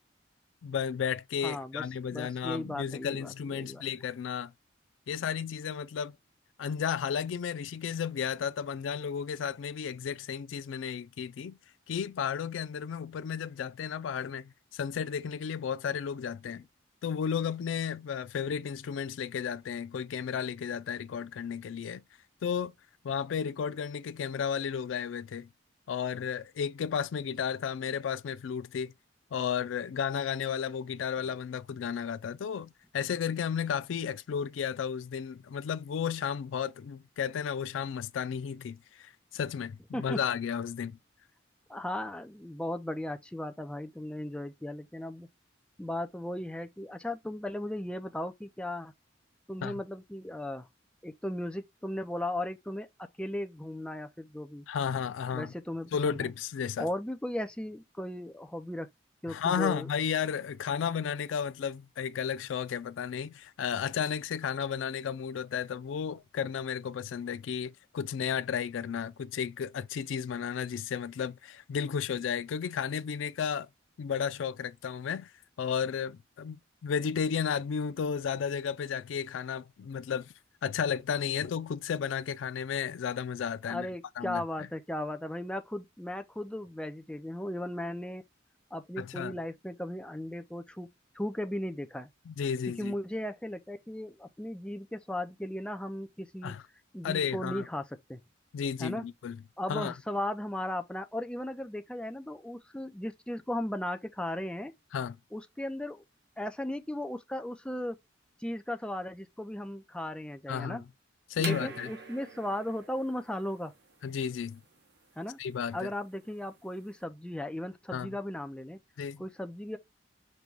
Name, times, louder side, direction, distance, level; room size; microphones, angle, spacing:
voice 1, 0.6-4.5 5.1-6.2 6.6-11.6 11.9-16.7 17.0-22.0 22.4-22.7 23.0-25.5 25.9-28.9 29.3-41.0 49.6-49.8 54.7-55.5 55.9-56.9 59.3-73.7 74.0-75.3 75.6-80.3 80.6-83.9 84.2-84.7 89.0-89.4 92.3-92.9 96.4-96.6 97.0-97.7 98.5-99.4 99.7-99.9 104.9-105.2 110.5-110.8 111.3-111.9 114.0-114.6 115.4-115.9 117.9-118.1 119.0-119.2, left 7 dB, 80° left, 0.4 m, -33 dB
voice 2, 1.4-1.8 2.1-3.8 39.9-40.2 41.7-45.3 45.8-48.9 49.5-50.7 51.0-52.9 53.2-54.6 55.3-56.3 56.8-58.9 59.2-59.9 83.7-88.2 88.7-90.9 91.1-92.1 92.8-96.5 96.9-97.8 98.1-98.2 98.8-99.0 99.6-104.7 105.3-106.0 106.4-108.0 108.4-110.8 111.4-113.7 115.2-115.4 115.7-118.8 119.2-119.8, left 1 dB, 5° left, 0.4 m, -36 dB
sound 1, 111.4-117.0, right 4 dB, 60° right, 1.1 m, -45 dB
5.3 x 2.2 x 4.5 m
head